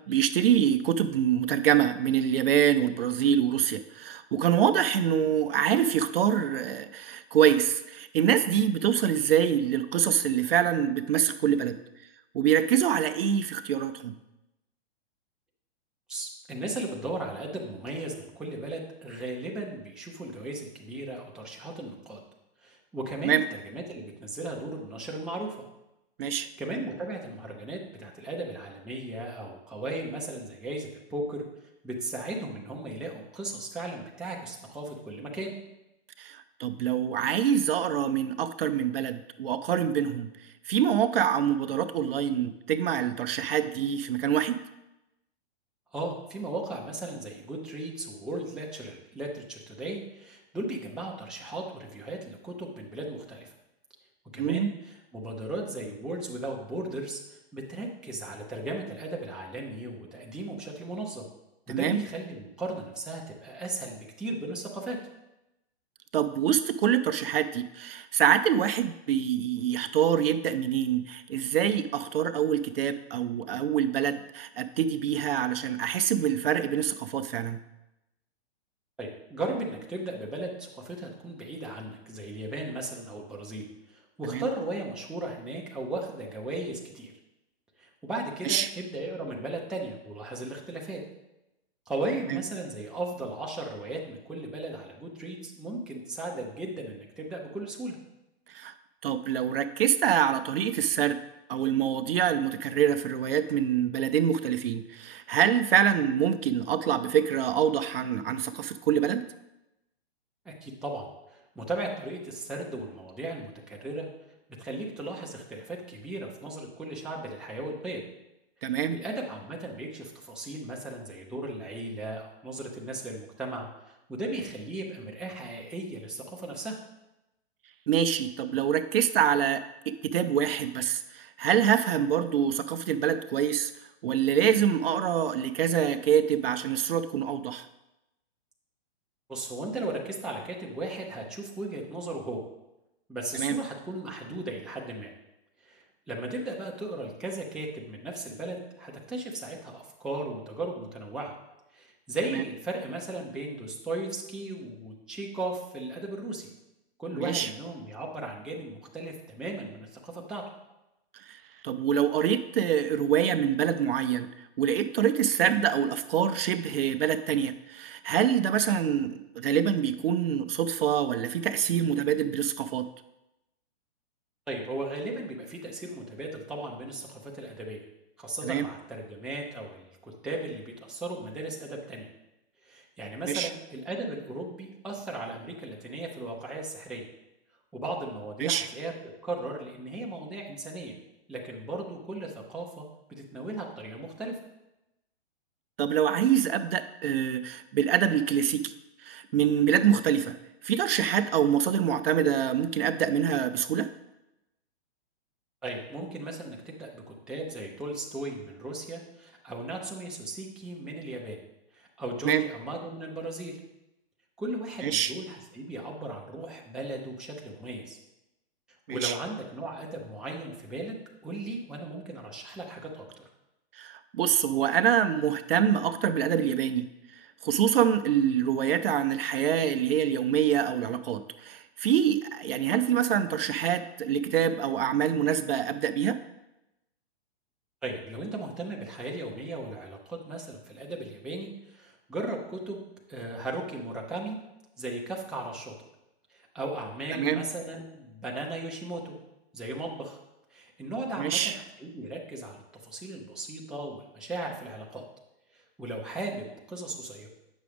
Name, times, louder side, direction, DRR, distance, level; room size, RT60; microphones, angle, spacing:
voice 1, 0.1-11.8 12.3-14.1 23.2-23.4 26.2-26.5 36.2-40.3 40.7-44.6 54.4-54.7 61.7-62.0 66.1-77.6 84.3-84.5 88.4-88.7 92.3-92.4 98.5-98.7 99.0-101.2 101.5-109.3 118.6-119.0 127.9-133.7 134.0-137.7 143.3-143.6 152.3-152.4 157.1-157.5 161.3-172.9 178.4-178.7 183.3-183.5 188.4-188.7 195.8-198.7 199.0-200.4 200.6-203.9 212.2-212.4 214.8-215.1 218.9-219.2 223.7-226.9 227.4-236.2 247.2-247.4 251.2-251.6, right 9 dB, 60° right, 11 dB, 0.5 m, -25 dB
voice 2, 16.1-22.2 22.6-25.6 26.3-31.4 31.8-35.5 45.9-53.5 54.3-61.3 61.7-65.0 79.0-87.1 87.8-91.0 91.9-98.0 110.4-114.1 114.6-118.0 118.6-126.8 139.3-142.4 143.1-145.1 145.6-151.3 151.7-156.5 157.0-160.4 174.5-177.9 178.2-182.1 182.6-187.1 187.7-188.9 189.2-190.9 191.3-194.4 205.6-211.4 211.7-213.6 214.4-218.0 218.9-220.9 221.2-223.2 237.8-242.8 243.1-244.4 244.8-245.7 246.3-249.1 249.5-250.2 250.5-255.0 255.5-257.3, right 2 dB, ahead, -2 dB, 0.6 m, -36 dB
8.1 x 6.1 x 3.4 m, 0.92 s
hypercardioid pair, 135°, 33 cm